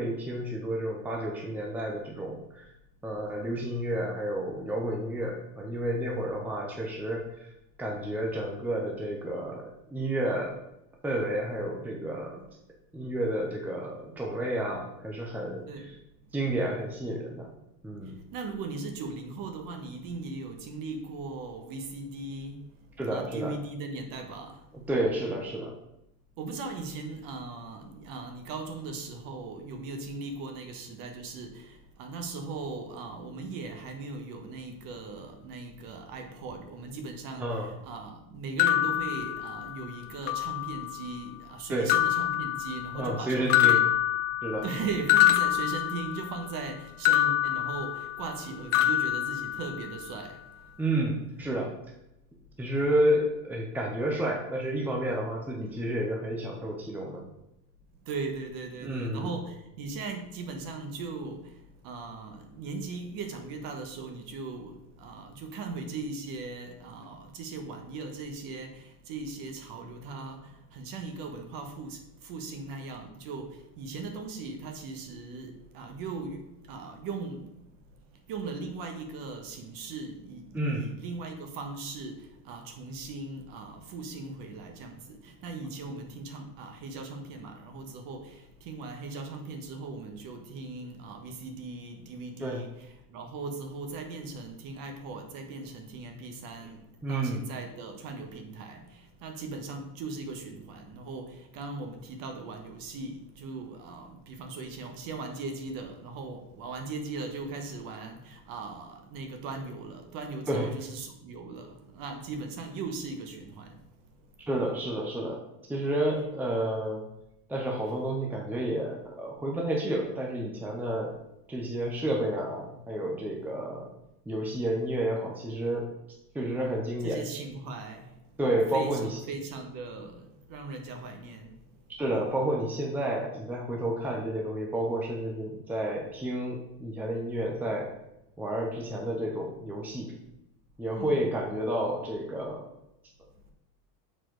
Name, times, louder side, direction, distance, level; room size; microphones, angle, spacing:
voice 1, 0.0-2.7 3.0-7.5 7.8-10.6 11.0-12.4 12.9-15.7 16.3-17.5 17.8-18.2 23.0-23.5 24.9-25.7 37.4-37.7 41.7-41.9 42.9-43.8 44.4-44.6 50.8-51.7 52.6-57.2 58.8-59.3 80.5-80.9 92.4-92.6 97.0-97.4 110.5-110.7 114.5-115.4 115.7-117.0 117.5-121.1 121.5-123.9 124.3-125.9 126.3-127.2 128.4-129.2 131.9-137.9 138.4-140.1 140.8-142.7, right 1 dB, 5° right, 0.8 m, -30 dB
voice 2, 18.3-22.7 23.1-24.6 26.4-43.9 44.6-50.4 58.1-61.5 61.8-77.5 78.3-82.2 82.4-96.8 97.1-113.8 127.0-128.0 128.7-131.6 140.9-141.3, right 3 dB, 40° right, 1.3 m, -39 dB
sound 1, 38.6-39.9 40.3-41.0 41.9-43.2 43.5-46.4 47.0-48.4 48.7-50.1, left 13 dB, 65° left, 0.6 m, -26 dB
6.7 x 4.4 x 4.6 m
supercardioid pair, 130°, 49 cm